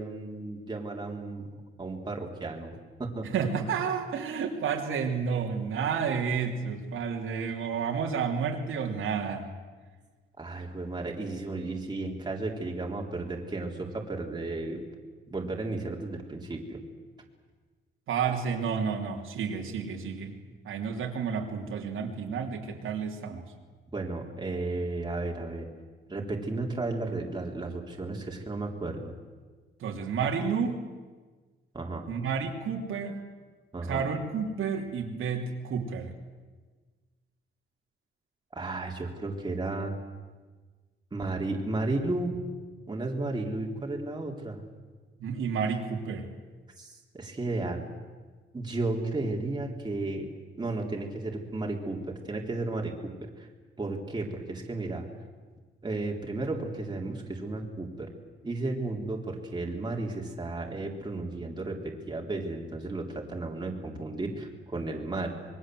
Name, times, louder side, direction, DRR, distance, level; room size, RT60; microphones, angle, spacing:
voice 1, 0.0-1.5 1.8-2.7 3.0-3.3 10.4-14.8 15.3-16.8 23.9-25.7 26.1-29.1 31.7-32.1 33.7-34.0 38.5-39.9 41.1-42.4 42.9-44.6 46.8-47.9 48.5-50.3 50.6-53.5 53.8-55.1 55.8-58.1 58.4-65.3, right 2 dB, 20° right, 0 dB, 3.6 m, -33 dB
voice 2, 3.2-9.5 18.1-20.4 20.6-23.5 29.8-30.8 32.1-33.2 33.9-36.1 45.2-46.3, right 6 dB, 85° right, 1 dB, 3.4 m, -31 dB
26.0 x 22.5 x 7.8 m, 1.4 s
cardioid pair, 125°, 20 cm